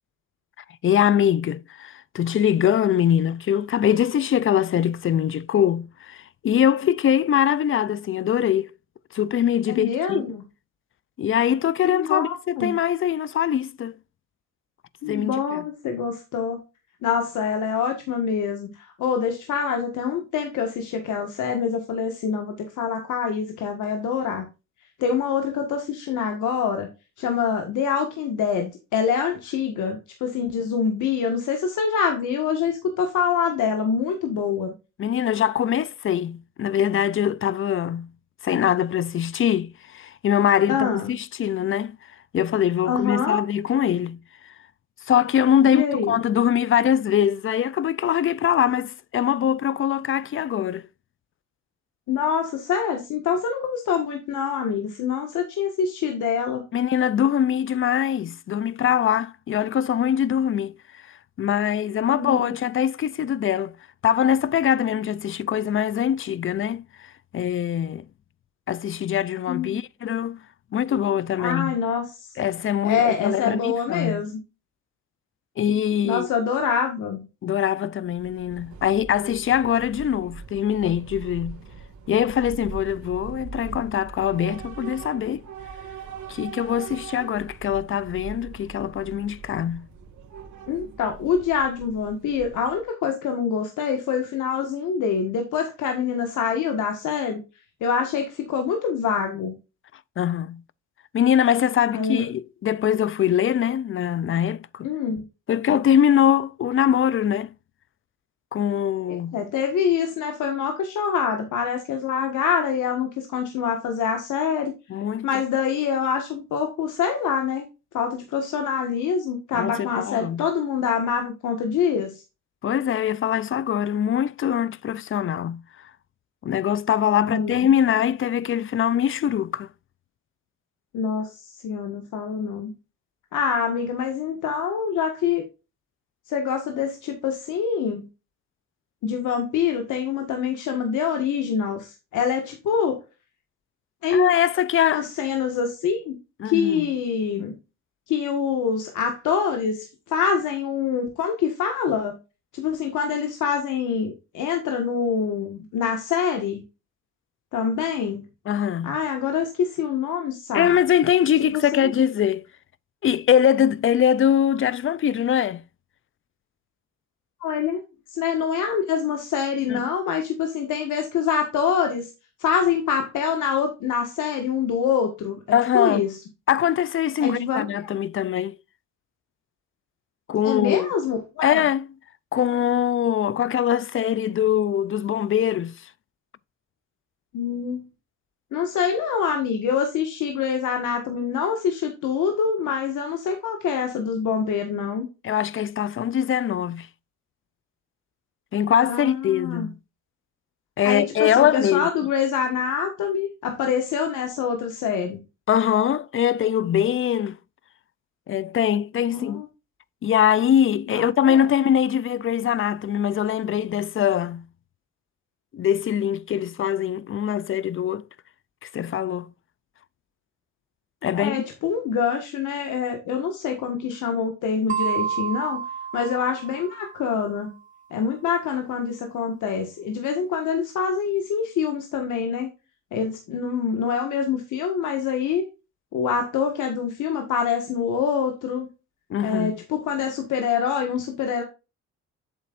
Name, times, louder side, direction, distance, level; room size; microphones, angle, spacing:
voice 1, 0.8-8.7 9.1-10.3 11.2-14.0 15.1-15.6 35.0-38.1 38.4-42.0 42.3-44.2 45.1-50.9 56.7-63.8 64.0-68.0 68.7-70.4 70.7-71.8 72.4-74.2 75.6-76.3 77.4-81.6 82.1-85.4 86.3-89.9 100.2-100.6 101.1-104.9 105.5-107.5 108.5-109.3 114.9-115.3 119.5-120.4 122.6-125.6 126.4-129.7 144.1-145.1 146.4-146.9 158.5-158.9 160.5-162.4 163.0-165.6 169.7-169.8 175.5-176.0 176.5-178.6 180.3-180.9 181.4-181.9 182.3-185.8 195.2-196.9 198.5-199.8 200.8-201.9 205.5-207.4 208.3-209.4 210.0-214.5 215.5-218.0 218.6-219.3 221.0-221.4 239.1-239.5, left 10 dB, 45° left, 0.5 m, -22 dB
voice 2, 9.7-10.4 11.8-12.7 15.0-16.6 17.0-24.5 25.0-26.9 27.2-34.7 40.7-41.1 42.8-43.4 45.7-46.2 52.1-56.6 62.1-62.5 69.5-69.8 71.4-72.3 72.8-74.3 76.0-77.3 90.7-97.4 97.8-99.5 101.9-102.3 104.8-105.2 109.1-114.7 115.2-117.7 117.9-122.2 127.2-127.7 130.9-132.7 133.3-135.4 136.3-138.1 139.0-143.0 144.0-144.3 144.9-146.2 146.4-147.5 148.1-152.2 152.5-156.6 157.5-158.2 158.8-160.7 161.5-161.9 167.4-167.8 168.1-172.1 172.4-176.1 177.2-177.7 180.4-181.7 187.3-187.8 188.5-195.1 198.9-199.7 200.8-205.2 209.1-209.5 210.9-211.5 221.1-225.6 225.9-227.5 227.9-232.5 232.9-235.4 235.9-238.7 239.2-241.4, left 7 dB, 80° left, 1.7 m, -25 dB
Train / Subway metro underground, 78.0-92.9, right 6 dB, 70° right, 2.4 m, -41 dB
sound 1, 224.7-227.2, right 7 dB, 25° right, 0.4 m, -29 dB
8.3 x 7.1 x 2.5 m
cardioid pair, 90°, 30 cm